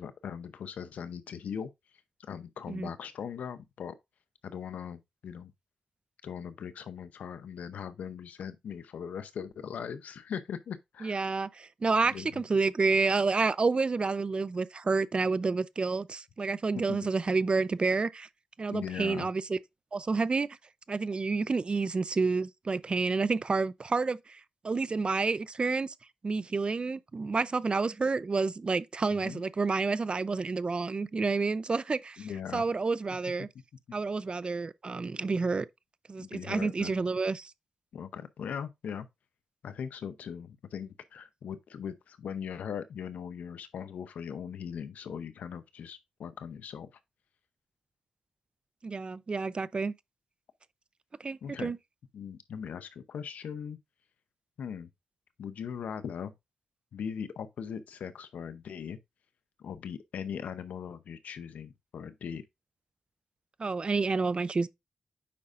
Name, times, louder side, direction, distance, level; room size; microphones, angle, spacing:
voice 1, 0.0-1.7 2.3-3.9 4.4-5.5 6.2-11.4 12.1-12.4 16.9-17.1 18.7-19.3 29.2-29.4 32.2-32.6 36.2-37.0 37.9-39.1 39.6-46.9 51.4-51.7 52.1-53.8 54.6-54.9 55.4-56.3 56.9-59.0 59.6-62.4, left 7 dB, 90° left, 0.6 m, -40 dB
voice 2, 11.0-18.3 18.6-19.6 19.9-20.5 20.9-24.4 24.6-25.9 26.2-32.3 32.5-33.5 33.9-35.7 36.1-37.5 48.8-49.9 51.2-51.8 63.6-64.7, right 4 dB, 40° right, 0.5 m, -29 dB
8.5 x 5.4 x 2.5 m
cardioid pair, 60°, 3 cm